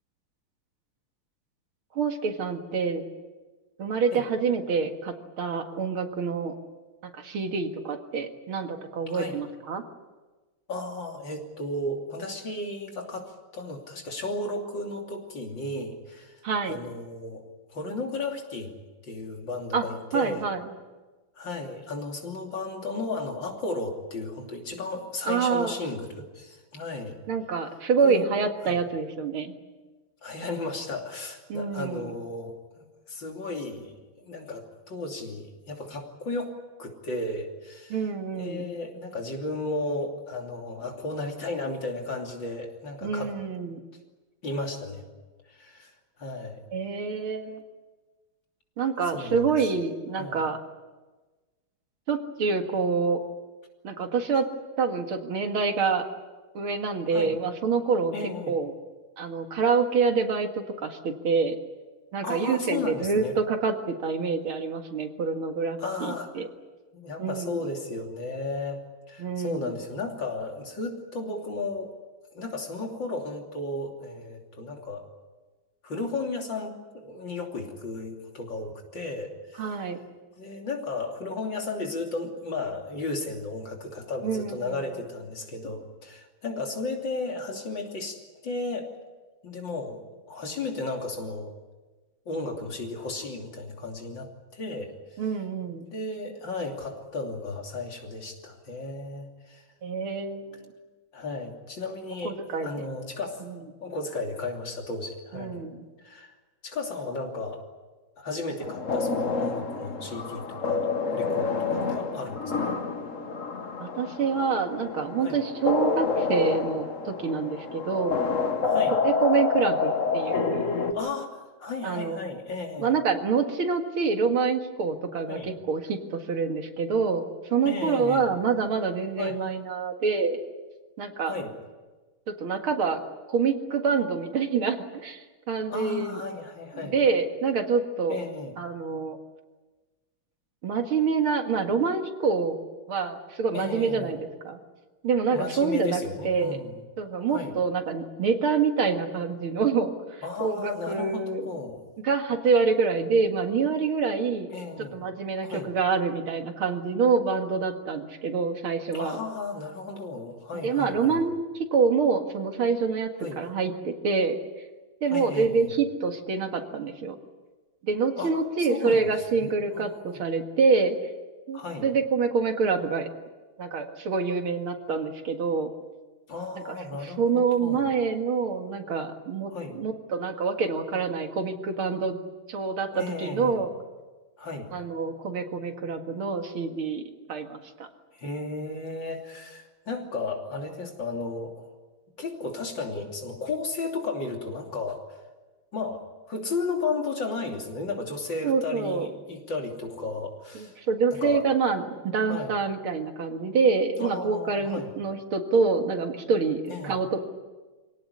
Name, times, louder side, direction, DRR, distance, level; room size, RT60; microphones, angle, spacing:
voice 1, 1.9-3.0 3.8-6.5 7.0-9.8 16.4-16.8 19.7-19.8 20.1-20.6 25.3-25.7 27.3-29.5 30.7-30.8 31.5-32.1 37.9-38.7 43.0-43.8 46.7-47.6 48.8-50.6 52.1-53.2 53.8-54.5 54.8-56.0 56.5-58.1 58.5-58.7 59.2-61.6 62.1-66.5 67.2-67.6 69.2-69.7 79.6-80.0 84.2-84.8 95.2-95.9 99.8-100.7 102.2-102.9 103.4-103.6 105.3-105.9 113.8-118.2 118.9-120.6 121.8-122.2 122.8-130.4 131.0-131.3 132.3-133.0 133.3-134.8 135.0-136.2 136.7-138.2 138.6-139.2 140.6-142.6 142.9-144.6 145.0-146.6 147.0-151.5 152.0-154.5 154.9-159.2 160.5-163.1 163.4-164.4 165.0-167.2 167.8-171.1 171.5-173.1 173.6-175.7 176.7-176.8 177.0-182.2 182.5-183.7 184.7-187.0 187.3-187.9 198.4-199.1 200.5-207.2, right 5 dB, 75° right, 5 dB, 2.7 m, -26 dB
voice 2, 9.1-9.4 10.7-16.4 16.7-17.4 17.7-18.7 19.0-20.5 21.4-27.2 28.0-28.3 28.6-28.8 30.2-36.5 36.8-38.0 38.3-43.3 44.4-45.1 45.5-45.9 46.2-46.6 49.1-49.5 50.2-50.4 57.1-57.4 58.1-58.6 62.2-63.4 65.8-66.3 66.9-71.9 72.3-75.0 75.8-79.8 80.4-88.9 89.4-91.6 92.3-94.9 95.9-99.6 101.1-103.4 103.8-105.7 106.0-106.3 106.6-107.6 108.2-112.7 115.2-115.4 118.6-119.0 120.9-122.9 125.3-125.5 127.6-128.3 129.2-129.4 131.2-131.5 135.7-137.0 138.1-138.6 143.5-144.2 145.3-146.8 147.3-147.6 150.2-151.8 154.5-155.0 155.4-155.7 158.9-161.2 163.2-163.4 165.1-165.7 168.2-168.3 168.6-169.1 169.3-170.2 171.5-171.9 176.3-177.9 179.5-179.8 182.9-183.6 184.4-184.7 188.1-191.7 192.2-195.2 195.7-196.0 196.3-200.7 201.2-201.4 202.3-202.5 204.0-204.9 206.7-207.0, left 3 dB, 55° left, 2 dB, 3.7 m, -34 dB
Spooky Ambient, 108.6-120.9, left 4 dB, 40° left, 1.6 m, -28 dB
25.5 x 17.5 x 9.7 m, 1.3 s
omnidirectional pair, 2.4 m